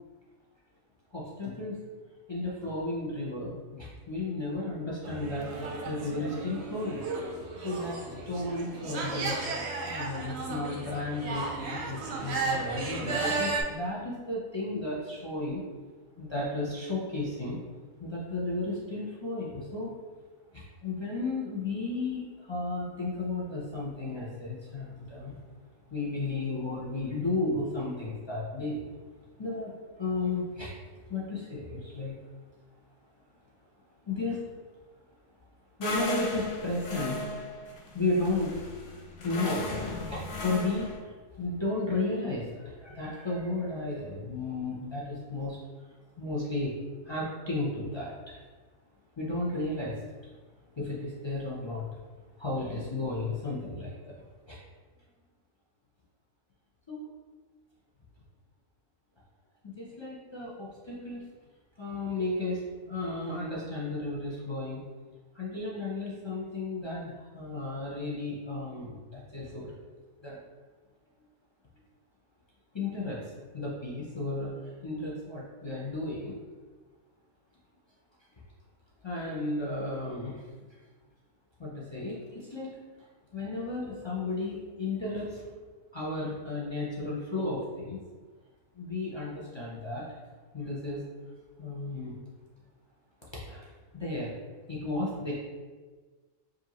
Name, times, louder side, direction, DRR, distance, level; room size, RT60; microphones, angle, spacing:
voice 1, 1.1-1.8 2.3-7.1 7.6-8.0 8.3-9.4 9.8-15.6 16.2-17.6 18.0-19.9 20.5-25.4 25.9-28.9 29.4-29.7 30.0-30.7 31.1-32.1 34.1-34.4 35.8-37.3 37.9-38.6 39.2-45.6 46.2-46.7 47.0-48.4 49.2-50.0 50.8-51.8 52.4-54.2 54.5-54.6 56.9-57.0 59.6-61.2 61.8-64.8 65.3-69.7 70.2-70.4 72.7-73.2 73.5-74.5 74.8-76.4 79.0-80.4 81.6-82.7 83.3-85.4 85.9-88.0 88.7-90.1 90.5-91.0 91.6-92.1 93.5-93.7 93.9-94.3 94.7-95.3, left 2 dB, 35° left, -6 dB, 0.4 m, -33 dB
sound 1, 5.0-13.6, right 3 dB, 60° right, 0.8 m, -34 dB
sound 2, 35.8-41.0, left 2 dB, 55° left, 0.8 m, -36 dB
4.9 x 2.6 x 2.9 m, 1.4 s
omnidirectional pair, 1.4 m